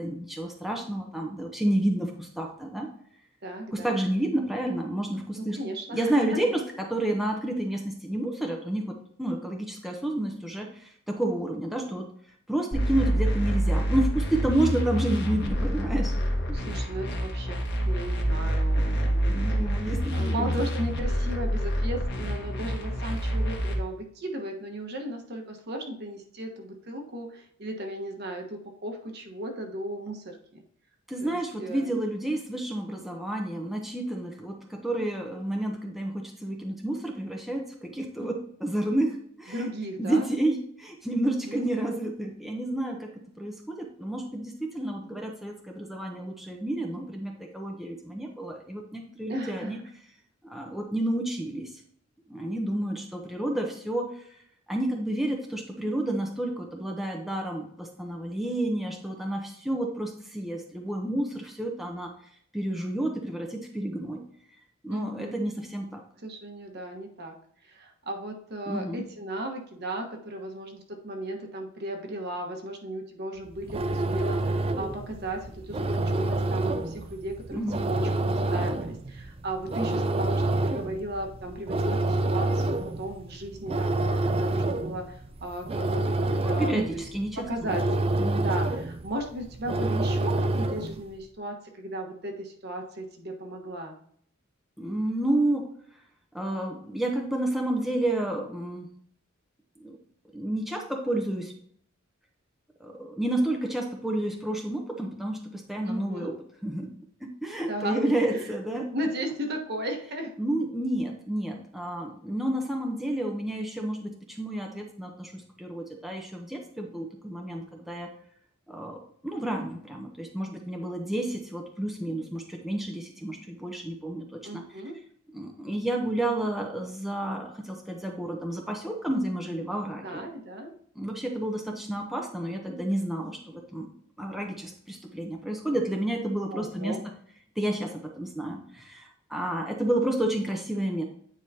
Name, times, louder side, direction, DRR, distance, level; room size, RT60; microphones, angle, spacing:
voice 1, 0.0-2.9 3.7-5.6 5.9-12.1 12.5-16.1 16.5-16.7 18.8-18.9 19.3-20.6 31.1-39.6 40.0-49.8 50.4-51.7 52.3-54.3 54.7-62.1 62.5-64.2 64.8-66.0 68.7-69.0 77.5-77.8 86.3-87.8 88.2-88.4 94.8-95.7 96.3-98.9 99.8-100.0 100.3-101.5 102.8-106.3 106.6-106.9 107.2-108.9 110.4-118.1 118.7-124.6 125.3-130.3 131.0-133.9 134.2-137.0 137.6-141.0, right 1 dB, ahead, 1 dB, 0.8 m, -30 dB
voice 2, 3.4-4.0 5.4-6.4 16.5-17.6 17.9-30.6 31.2-32.0 39.5-40.3 41.2-41.7 49.3-49.8 64.9-65.4 66.2-67.4 67.6-77.6 77.9-87.1 87.4-87.9 88.3-94.0 105.8-106.3 107.7-108.0 108.3-108.5 108.9-110.3 124.4-124.9 130.0-130.7 136.5-137.0, right 1 dB, 55° right, 2 dB, 1.3 m, -36 dB
sound 1, 12.7-23.7, equal, 55° left, 1.5 m, -27 dB
sound 2, 73.5-91.1, right 2 dB, 30° right, 0.4 m, -28 dB
9.3 x 4.9 x 2.8 m, 0.63 s
head